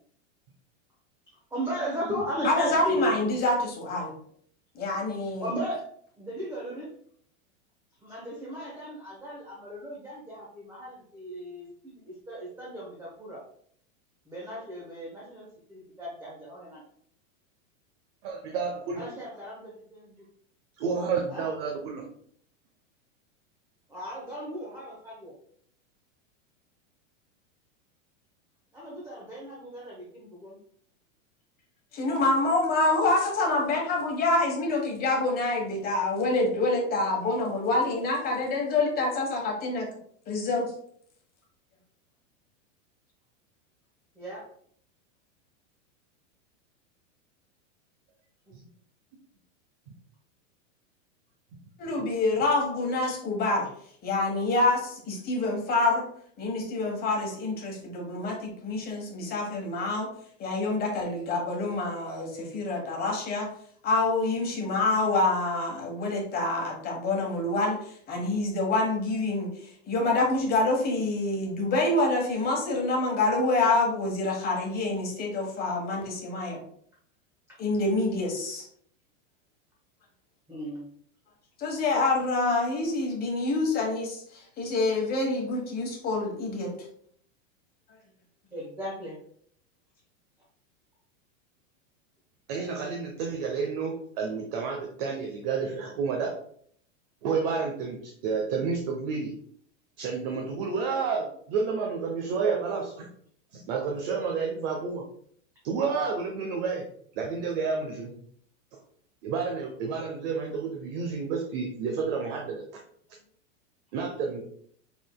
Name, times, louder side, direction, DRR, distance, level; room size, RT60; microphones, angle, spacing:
voice 1, 1.3-3.3 5.4-5.8 6.2-6.9 8.0-13.4 14.2-16.8 18.9-20.2 21.3-21.5 23.9-25.3 28.7-30.6 44.1-44.5 48.5-48.6 77.5-77.6 80.5-80.9 88.5-89.2, equal, 5° right, -5 dB, 0.9 m, -36 dB
voice 2, 2.4-4.1 4.7-5.5 31.9-39.9 40.3-40.7 51.8-53.7 54.0-56.0 56.4-60.1 60.4-63.5 63.8-76.6 77.6-78.6 81.6-86.7, left 2 dB, 25° left, 0 dB, 1.3 m, -27 dB
voice 3, 18.2-19.0 20.8-22.1 48.5-48.7 92.5-96.3 97.2-99.3 100.0-103.1 103.5-105.0 105.6-106.9 107.1-108.1 109.2-112.6 113.9-114.4, right 5 dB, 45° right, 1 dB, 0.9 m, -30 dB
5.8 x 3.8 x 2.3 m, 0.62 s
supercardioid pair, 150°, 39 cm